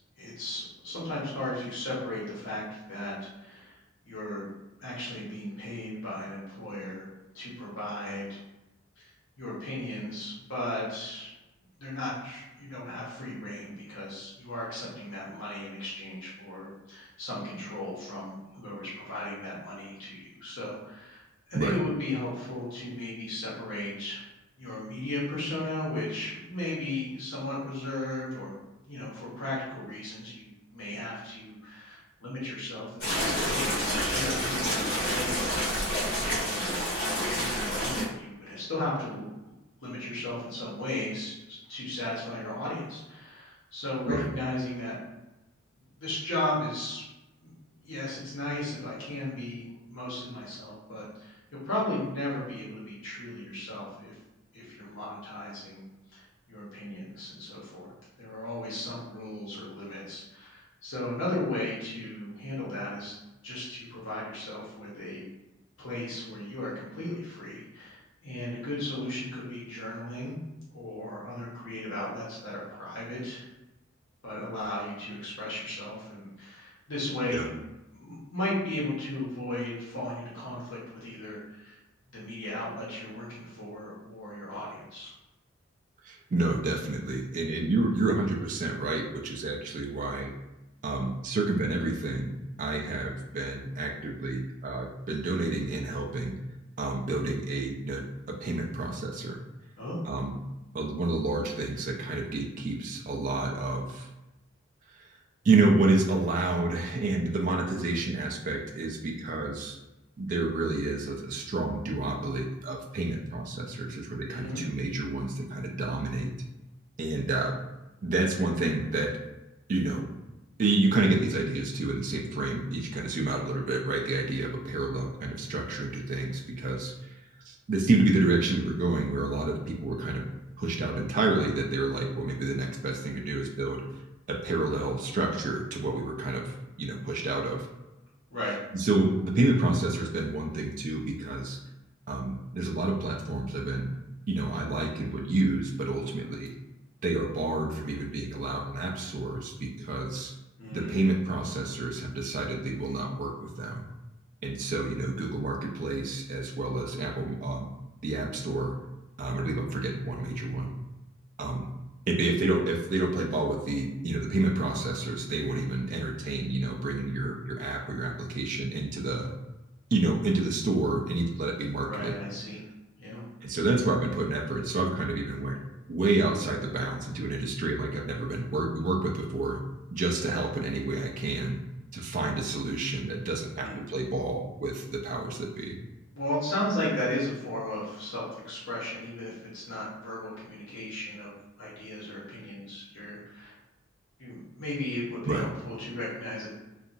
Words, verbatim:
It's sometimes hard to separate the fact that you're actually being paid by an employer to provide your opinions, but they're not, you don't have free reign because you are accepting that money in exchange for some control from whoever's providing that money to you. So I think it Right. would be helpful to maybe separate your media persona, which may be somewhat reserved, or, you know, for practical reasons, you may have to limit yourself in certain cases to just being able to say what your opinion. You still have to limit yourself in some ways to satisfy your audience. So Right. recognizing that this job is, yes, it's nice if I can be mostly myself, but you'll probably never be able to be truly yourself if if you're monetizing your opinions and so forth. There are always some rules or limits. So another way to handle that is just to provide yourself with a place where you are completely free. And a good solution could be journaling or other creative outlets that are private but allow you to express yourself. And this way Yeah. m- might be able to avoid falling into conflict with either the media outlets you're working for or your audience. No, definitely. And, and you're you're one hundred percent right, which is actually why um, circumvent everything. I have been actively uh, been donating and helping um, building a, a a payment processor. Oh, Um, uh, one of the large things that kind of gatekeeps a lot of you know what is allowed and the monetization aspect is because there really is a, a strong duopoly of payment processors. There's really kind of hmm, two major ones that kind of dominate, and uh, that's one thing that you know you kind of get these ideas too in the same frame. You kind of zoom out a little bit, right? The idea of a parallel kind of structure to things because this seemed to be the direction we were going, where a lot of people were kind of pushed out entirely. That they were like, well, maybe the next best thing to do is build a parallel structure to what we were kind of, you know, pushed out of. right. So the payment processor has been one thing too, because um, there's a lot of platforms I've been, you know, I like and would use, but ultimately they are barred from even being allowed in app stores because the Mm, payment processors have decided they will not work with them. And so, you know, Google Marketplace as well as Apple, um, the App Store, um, I believe I'm forgetting one major one. Um, if, if they don't if they don't play ball with the you know the payment processors, they won't even entertain you know bringing your your app or your application into the you know into the store and even let it be right, marketed. I see. Yeah. And so that's where I've been putting effort. So I've kind of even went way outside the bounds into an industry like I've never been work, worked with before, just to help in any way I can to find a solution that doesn't have to Mm. play ball with the powers that be. Well, it sounds like that is a form of self-expression, even if it's not verbal communication of ideas or opinions. You're, you maybe it would be Right. helpful to recognize that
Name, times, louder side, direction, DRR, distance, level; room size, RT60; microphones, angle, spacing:
voice 1, 0.2-2.6 2.9-4.5 4.8-7.1 7.3-8.4 9.0-9.1 9.4-11.3 11.8-21.2 21.5-24.2 24.6-28.6 28.9-36.6 37.1-39.2 39.8-44.9 46.0-47.0 47.4-47.5 47.8-51.4 51.6-54.2 54.5-55.8 56.1-57.8 58.2-63.1 63.4-65.3 65.8-70.4 70.7-73.4 74.2-77.6 77.9-81.8 82.1-85.1 97.1-97.3 99.8-100.0 114.3-114.6 138.3-138.5 150.6-151.0 171.9-172.6 173.0-173.2 183.6-183.8 186.1-191.3 191.6-193.5 194.2-196.5, left 1 dB, 70° left, -7 dB, 1.0 m, -36 dB
sound 1, 33.0-38.0, equal, 55° left, 1.4 m, -29 dB
voice 2, 86.0-90.3 90.8-96.3 96.8-99.4 100.1-100.4 100.7-104.1 105.0-105.1 105.4-109.8 110.2-116.3 117.0-117.6 118.0-119.2 119.7-120.1 120.6-126.9 127.5-130.3 130.6-133.8 134.3-137.7 138.7-141.6 142.1-143.9 144.3-146.5 147.0-150.3 150.7-153.8 154.4-157.7 158.0-158.8 159.2-160.7 161.4-161.7 162.1-169.3 169.9-172.2 173.4-175.6 175.9-179.6 179.9-181.6 181.9-185.8 195.2-195.5, right 2 dB, 40° right, 1 dB, 0.3 m, -29 dB
2.8 x 2.4 x 2.5 m, 0.96 s
head